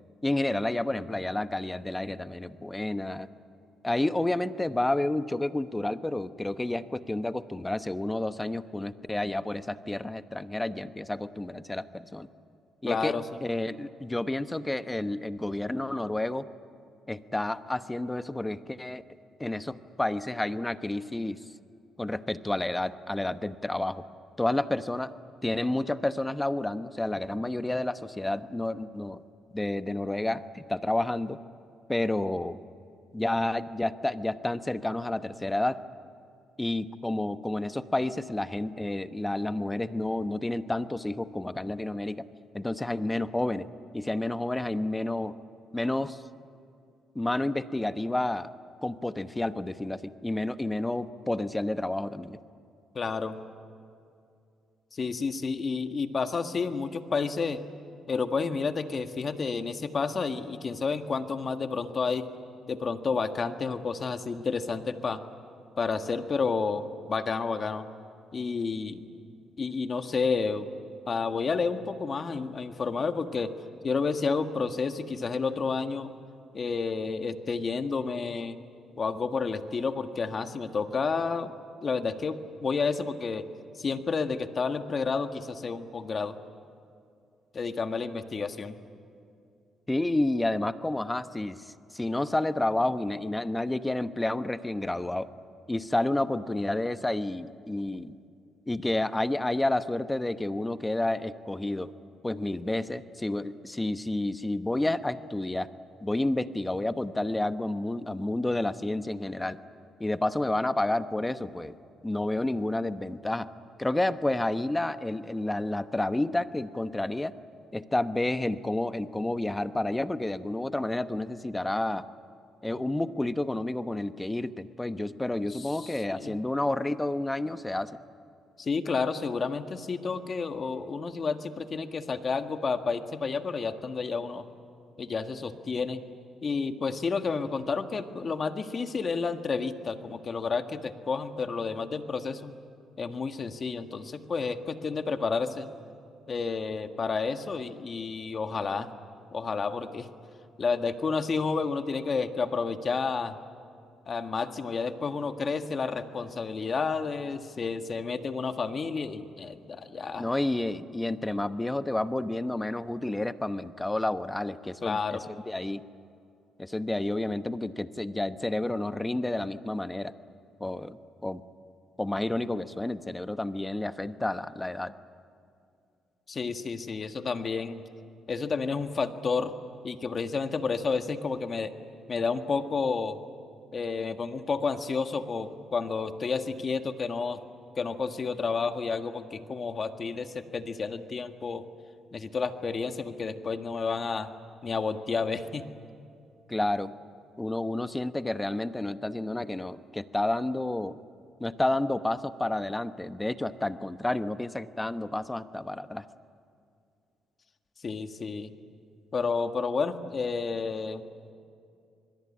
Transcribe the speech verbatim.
Y en general allá, por ejemplo, allá la calidad del aire también es buena. Ahí obviamente va a haber un choque cultural, pero creo que ya es cuestión de acostumbrarse. Uno o dos años que uno esté allá por esas tierras extranjeras, ya empieza a acostumbrarse a las personas. Y Claro, es sí. que eh, yo pienso que el, el gobierno noruego está haciendo eso porque es que en esos países hay una crisis con respecto a la edad, a la edad del trabajo. Todas las personas, tienen muchas personas laburando, o sea, la gran mayoría de la sociedad no, no- de, de Noruega está trabajando, pero ya, ya, está, ya están cercanos a la tercera edad. Y como, como en esos países la gen- eh, la- las mujeres no, no tienen tantos hijos como acá en Latinoamérica, entonces hay menos jóvenes. Y si hay menos jóvenes, hay menos, menos mano investigativa con potencial, por decirlo así, y menos, y menos potencial de trabajo también. Claro. Sí, sí, sí, y, y pasa así en muchos países europeos y mírate que fíjate, en ese pasa y, y quién sabe en cuántos más de pronto hay, de pronto vacantes o cosas así interesantes pa, para hacer, pero bacano, bacano. Y, y, y no sé, ah, voy a leer un poco más, a, in- a informarme porque quiero ver si hago un proceso y quizás el otro año eh, esté yéndome o algo por el estilo, porque ajá, si me toca, la verdad es que voy a ese porque siempre desde que estaba en el pregrado quise hacer un posgrado, dedicarme a la investigación. Sí, y además como, ajá, si, si no sale trabajo y, na- y na- nadie quiere emplear a un recién graduado y sale una oportunidad de esa y, y, y que haya, haya la suerte de que uno queda escogido, pues mil veces, si, voy- si, si, si voy a, a estudiar, voy a investigar, voy a aportarle algo al, mun- al mundo de la ciencia en general y de paso me van a pagar por eso, pues no veo ninguna desventaja. Creo que pues ahí la, el- el- la, la trabita que encontraría esta vez el cómo, el cómo viajar para allá, porque de alguna u otra manera tú necesitarás eh, un musculito económico con el que irte. Pues yo espero, yo supongo que haciendo Sí. un ahorrito de un año se hace. Sí, claro, seguramente sí toque, o uno igual siempre tiene que sacar algo para irse para allá, pero ya estando allá uno eh, ya se sostiene. Y pues sí, lo que me contaron que lo más difícil es la entrevista, como que lograr que te escojan, pero lo demás del proceso es muy sencillo. Entonces, pues es cuestión de prepararse eh, para eso y, y ojalá, ojalá, porque la verdad es que uno así joven, uno tiene que, que aprovechar al máximo. Ya después uno crece las responsabilidades, se, se mete en una familia y mierda, ¿No? ya, Y, eh, y entre más viejo te vas volviendo menos útil eres para el mercado laboral, es que eso, es- eso es de claro, ahí. Eso es de ahí, obviamente, porque que se- ya el cerebro no rinde de la misma manera. Por, por- por más irónico que suene, el cerebro también le afecta a la, la edad. sí, sí, sí, eso también, eso también es un factor y que precisamente por eso a veces como que me, me da un poco, eh, me pongo un poco ansioso por, cuando estoy así quieto que no, que no consigo trabajo y algo porque es como "Joder, estoy desperdiciando el tiempo, necesito la experiencia porque después no me van a ni a voltear a ver". Claro, uno, uno siente que realmente no está haciendo nada, que no, que está dando, no está dando pasos para adelante. De hecho, hasta el contrario, uno piensa que está dando pasos hasta para atrás. Sí, sí. Pero, pero bueno, eh,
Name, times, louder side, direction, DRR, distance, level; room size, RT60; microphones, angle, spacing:
voice 1, 0.2-3.3 3.8-12.3 12.8-16.5 17.1-19.0 19.4-21.4 22.0-24.0 24.4-25.1 25.4-29.2 29.5-31.4 31.9-32.6 33.1-35.8 36.6-42.2 42.5-43.7 43.9-45.4 45.7-46.2 47.1-48.5 48.8-52.4 89.9-95.3 95.7-98.2 98.7-101.9 102.2-105.7 106.0-109.6 110.0-111.8 112.0-113.5 113.8-117.3 117.7-122.0 122.6-128.0 160.2-165.8 166.6-170.1 170.6-171.4 172.0-174.9 196.5-196.9 197.4-201.0 201.4-206.1, left 1 dB, 15° left, 11 dB, 1.0 m, -30 dB
voice 2, 12.9-13.2 53.0-53.4 54.9-57.6 58.1-62.3 62.7-65.2 65.8-67.9 68.3-69.0 69.6-70.7 71.1-73.6 73.8-76.1 76.5-78.6 79.0-81.5 81.8-83.5 83.8-86.4 87.5-88.8 125.5-126.4 128.6-134.5 135.0-136.0 136.4-142.6 143.0-145.7 146.3-148.9 149.3-150.1 150.6-153.4 154.1-160.3 164.8-165.2 176.3-177.8 178.3-179.5 179.8-181.7 182.1-183.2 183.7-187.4 187.8-191.6 192.1-194.3 194.6-195.7 207.8-208.5 209.1-211.0, left 4 dB, 40° left, 7 dB, 1.7 m, -30 dB
26.0 x 21.5 x 9.9 m, 2.4 s
cardioid pair, 90°, 0 cm